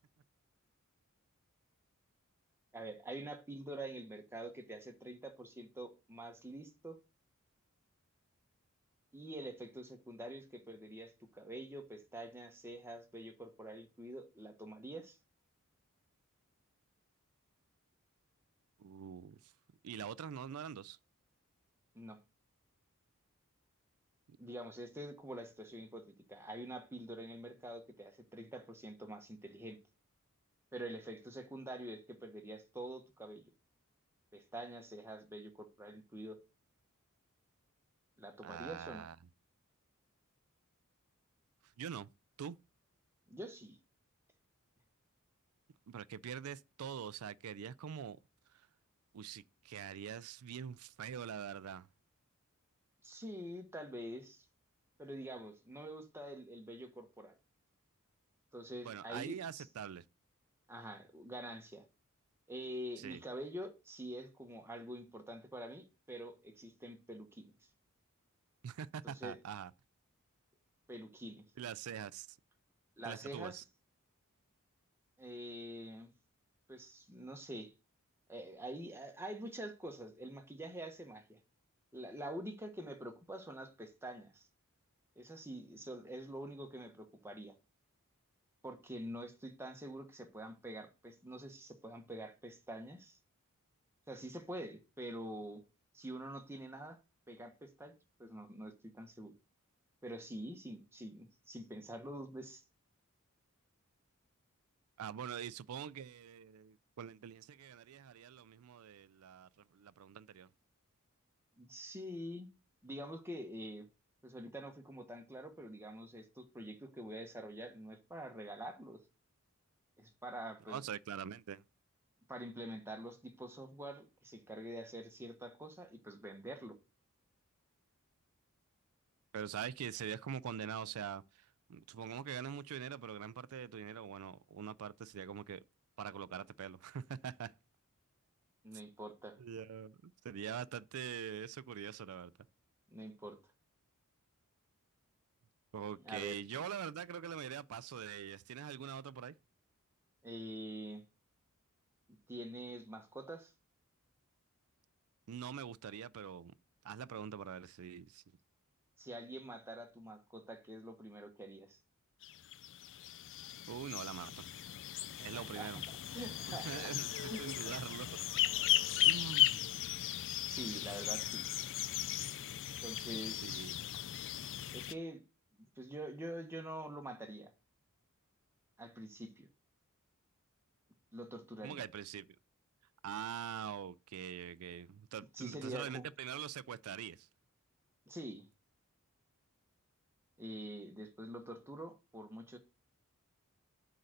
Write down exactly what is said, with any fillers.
A ver, hay una píldora en el mercado que te hace treinta por ciento más listo y el efecto secundario es que perderías tu cabello, pestañas, cejas, vello corporal incluido. ¿La tomarías? Uf. ¿Y la otra no, no eran dos? No. Digamos, esta es como la situación hipotética. Hay una píldora en el mercado que te hace treinta por ciento más inteligente, pero el efecto secundario es que perderías todo tu cabello, pestañas, cejas, vello corporal incluido. ¿La tomarías o no? Ah, yo no. ¿Tú? Yo sí. ¿Para qué pierdes todo? O sea, quedarías como... Uy, sí, quedarías bien feo, la verdad. Sí, tal vez, pero digamos, no me gusta el, el vello corporal. Entonces, Bueno, ahí ahí, aceptable. ajá, ganancia. Eh, mi Sí. cabello sí es como algo importante para mí, pero existen peluquines. Entonces, Ajá. peluquines. Y las cejas. ¿Te Las las tatúas? cejas, eh, pues no sé. Eh, ahí hay hay muchas cosas. El maquillaje hace magia. La, la única que me preocupa son las pestañas. Esas sí, son- es lo único que me preocuparía. Porque no estoy tan seguro que se puedan pegar, pues no sé si se puedan pegar pestañas. O sea, sí se puede, pero si uno no tiene nada, pegar pestañas, pues no, no estoy tan seguro. Pero sí, sin, sin, sin pensarlo dos veces. Ah, bueno, y supongo que con la inteligencia que ganarías harías lo mismo de la, re- la pregunta anterior. Sí, digamos que, eh, pues ahorita no fui como tan claro, pero digamos, estos proyectos que voy a desarrollar no es para regalarlos, es para, No, pues, sé, claramente. para implementar los tipos software que se encargue de hacer cierta cosa y pues venderlo. Pero sabes que serías como condenado, o sea, supongamos que ganas mucho dinero, pero gran parte de tu dinero, bueno, una parte sería como que para colocarte pelo. No importa, Ya. Sería bastante eso curioso, la verdad. no importa. Ok, A ver, yo la verdad creo que la mayoría paso de ellas. ¿Tienes alguna otra por ahí? eh, ¿tienes mascotas? No me gustaría, pero haz la pregunta para ver si, si- Si alguien matara a tu mascota, ¿qué es lo primero que harías? Uy, no, la mato. Es lo primero. Sin dudarlo. Sí, la verdad sí. Entonces, Sí. es que, pues yo, yo, yo no lo mataría al principio, lo ¿Cómo que al torturaría. principio? Ah, ok, ok. Ent- Sí Entonces sería, realmente co- primero lo secuestrarías. sí, eh, después lo torturo por mucho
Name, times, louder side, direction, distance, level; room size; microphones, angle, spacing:
voice 1, 2.7-7.0 9.1-15.2 21.9-22.2 24.4-29.8 30.7-33.5 34.3-36.4 38.2-39.1 43.3-43.8 53.0-54.4 55.0-57.3 58.5-59.6 60.7-61.8 62.5-67.5 69.0-69.4 70.9-71.4 73.0-73.6 75.2-76.1 76.7-77.7 78.3-81.4 81.9-84.5 85.2-87.5 88.6-93.2 94.1-95.6 95.9-97.0 97.3-97.9 98.2-99.3 100.0-102.6 111.6-112.5 112.8-113.9 114.2-119.0 120.0-120.8 122.3-126.7 138.6-139.4 142.9-143.4 146.0-146.4 150.2-151.0 152.3-153.5 159.0-161.8 165.3-165.8 166.1-166.9 167.3-167.4 170.5-171.5 172.8-173.7 174.7-175.2 175.6-177.5 178.8-179.5 181.1-181.8 185.3-186.1 188.1-188.5 190.4-192.6, right 1 dB, 10° right, 1.3 m, -46 dB
voice 2, 18.8-19.5 19.8-21.0 24.3-24.4 38.4-39.2 41.8-42.1 42.4-42.6 45.9-48.2 49.1-51.9 58.8-60.0 63.0-63.2 68.6-69.7 71.6-72.4 73.0-73.6 105.0-110.5 120.7-121.6 129.3-135.6 136.0-137.5 139.4-142.3 145.7-149.3 155.3-156.5 156.8-158.2 163.7-164.5 165.2-165.8 166.5-168.1 169.0-169.7 170.9-171.0 173.4-173.8 181.6-182.3 183.0-187.3, right 8 dB, 80° right, 0.4 m, -44 dB
sound 1, 162.2-174.9, left 13 dB, 60° left, 0.4 m, -36 dB
8.2 x 3.9 x 6.5 m
head